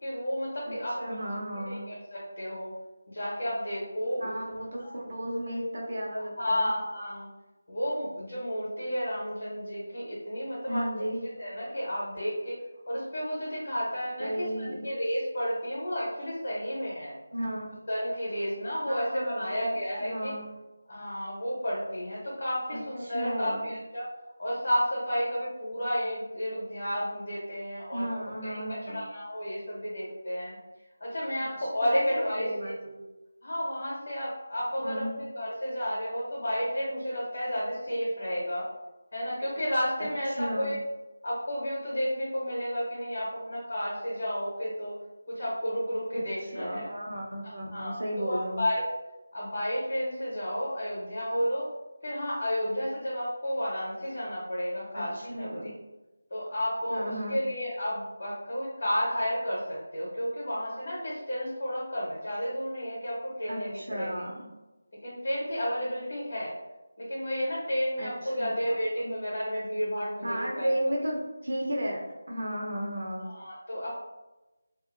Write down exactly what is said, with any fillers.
कि वो मतलब कि आप अच्छा, वहां हाँ कुछ भी नहीं हाँ। कर सकते हो, जाके आप देखो हाँ, वो तो उसका। फोटोज में इतना प्यारा लगता है। हाँ हाँ, वो जो मूर्ति है रामचंद्र जी की इतनी मतलब हाँ जी। आकर्षित है ना कि आप देख के, और उसपे वो जो दिखाता है ना कि सन वही। की रेस पड़ती है, वो एक्चुअली सही में है। हाँ सन की रेस ना वो हाँ ऐसे हाँ, बनाया वो गया है कि हाँ। हाँ वो पड़ती हैं, तो काफी सुंदर अच्छा। है, काफी अच्छा। और साफ सफाई का भी पूरा ये ये लोग ध्यान देते हैं, और मतलब हाँ कहीं हाँ हाँ। कचरा ना हो ये सब भी देखते हैं। अच्छा, मैं आपको अच्छा, और एक वो कहाँ एडवाइस, हुआ थी? हाँ वहां से आप आप अगर हाँ। अपने घर से जा रहे हो तो बाई ट्रेन मुझे लगता है ज्यादा सेफ रहेगा, है ना, क्योंकि रास्ते में ऐसा अच्छा। कोई आपको व्यू तो देखने को मिलेगा कि नहीं, आप अपना कार से जाओगे तो कुछ आपको रुक रुक के देखना अच्छा, है। हाँ हाँ हाँ हाँ, हाँ, सही तो बोल आप रहे हो। बाई आप बाई ट्रेन से जाओ, अयोध्या हो लो, फिर हाँ अयोध्या से जब आपको वाराणसी जाना पड़ेगा, काशी अच्छा। नगरी, तो आप हाँ उसके हाँ। लिए आप कोई कार हायर कर सकते हो, क्योंकि वहां से ना डिस्टेंस थोड़ा कम है, ज्यादा दूर नहीं है कि आपको ट्रेन लेनी अच्छा। पड़ेगी। लेकिन ट्रेन की अवेलेबिलिटी है, लेकिन वही है ना, ट्रेन में आपको अच्छा। ज्यादा वेटिंग वगैरह में भीड़ भाड़ मिलेगी हाँ, ट्रेन में काफी। तो ठीक ही रह। हाँ हाँ हाँ। हाँ तो आप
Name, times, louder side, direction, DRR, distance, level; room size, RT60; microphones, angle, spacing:
voice 1, 0.0-1.1 1.5-2.7 3.1-4.3 4.8-4.9 6.4-7.3 7.7-10.8 11.4-12.6 12.9-17.2 17.9-20.3 20.9-24.1 24.4-30.6 31.0-32.7 33.4-38.7 39.1-40.8 41.2-45.0 45.3-46.9 47.4-48.9 49.3-51.7 52.0-55.7 56.3-64.1 64.9-66.5 67.0-70.8 73.2-74.0, equal, 60° left, -6 dB, 1.1 m, -32 dB
voice 2, 1.0-1.8 4.2-6.7 10.7-11.5 14.2-14.9 17.3-17.7 18.9-20.6 22.7-23.7 27.9-29.0 31.9-33.0 34.8-35.2 40.3-40.8 46.4-48.6 54.9-55.7 56.9-57.4 63.5-64.5 68.0-69.1 70.2-73.3, equal, 70° right, -2 dB, 0.8 m, -34 dB
2.7 x 2.6 x 2.5 m, 1.1 s
figure-of-eight pair, 170°, 0 cm